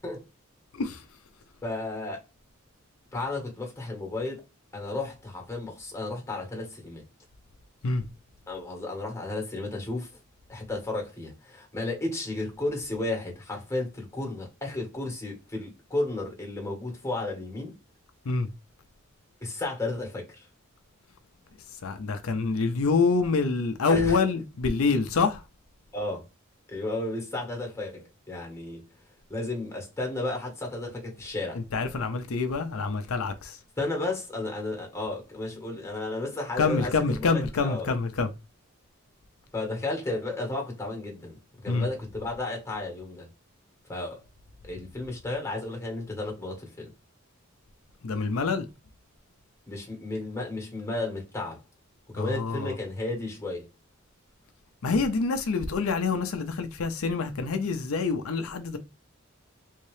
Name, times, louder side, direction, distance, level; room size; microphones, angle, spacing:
voice 1, 0.7-1.0 7.8-8.1 18.2-18.5 21.8-25.4 31.5-33.6 36.6-38.3 41.7-41.9 48.0-48.7 52.2-52.8 54.8-58.8, left 4 dB, 80° left, 0.5 m, -26 dB
voice 2, 1.6-2.2 3.1-4.4 4.7-7.0 8.5-10.2 10.5-17.8 19.4-20.5 23.9-24.3 25.9-26.2 26.7-28.8 29.3-31.6 33.8-37.9 39.5-43.3 43.9-44.2 44.6-46.9 49.7-51.6 52.1-53.7, left 2 dB, 15° left, 1.4 m, -33 dB
3.6 x 2.7 x 3.2 m
head